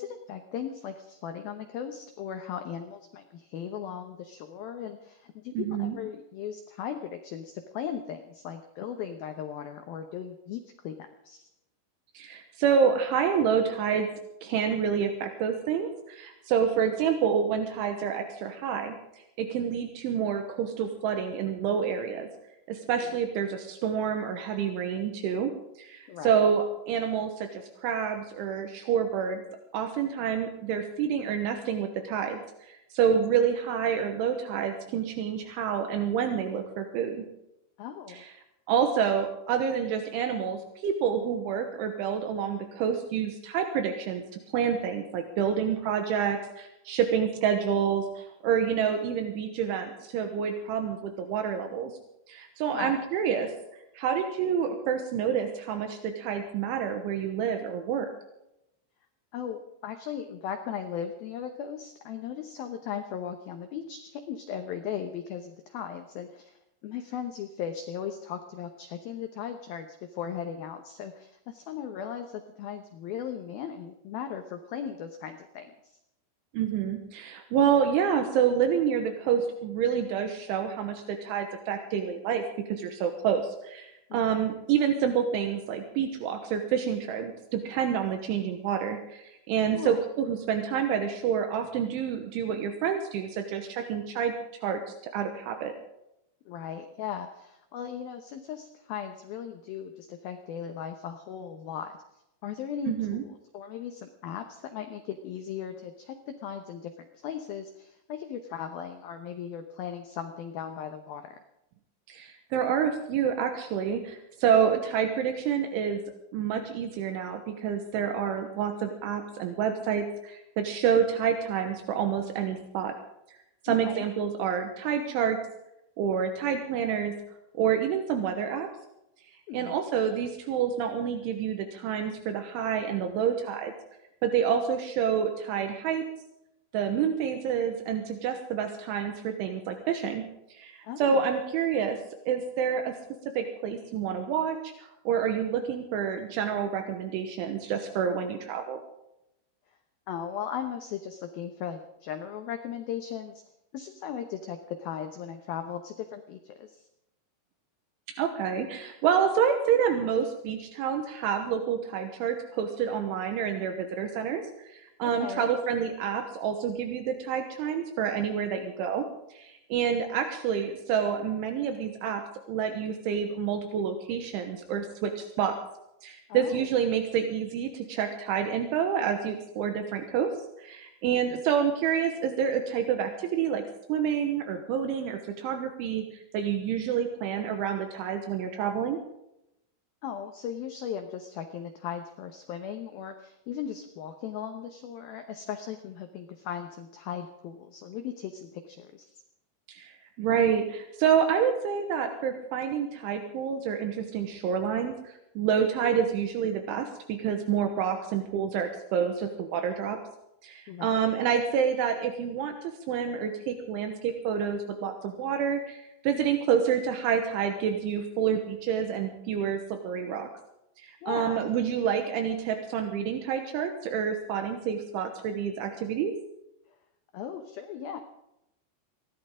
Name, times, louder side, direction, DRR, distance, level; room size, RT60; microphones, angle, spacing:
voice 1, 0.0-11.0 11.2-11.5 26.1-26.4 37.8-38.2 52.7-53.0 59.3-76.0 84.1-84.4 89.7-90.0 96.5-101.9 102.4-102.9 103.2-111.4 123.7-124.0 129.5-129.8 140.8-141.2 150.1-153.4 153.7-156.9 165.0-165.5 176.3-176.7 181.1-181.4 190.0-199.1 210.7-211.1 221.0-221.4 227.1-228.0, left 8 dB, 80° left, 6 dB, 2.1 m, -37 dB
voice 2, 5.6-6.0 12.2-14.1 14.4-19.0 19.4-22.3 22.7-25.5 25.8-29.4 29.7-37.3 38.1-38.3 38.7-51.9 52.3-53.5 54.0-58.1 76.5-94.3 94.6-94.8 95.1-95.7 102.9-103.2 112.1-116.0 116.3-123.0 123.6-125.4 126.0-127.2 127.6-128.7 129.5-133.7 134.2-136.1 136.7-140.2 140.5-142.0 142.3-143.0 143.3-148.8 158.2-169.1 169.3-175.6 176.0-180.3 180.6-186.1 186.3-189.0 199.7-210.0 210.4-220.3 220.8-226.1, right 8 dB, 80° right, 6 dB, 3.5 m, -28 dB
22.0 x 16.5 x 3.8 m, 0.84 s
omnidirectional pair, 5.7 m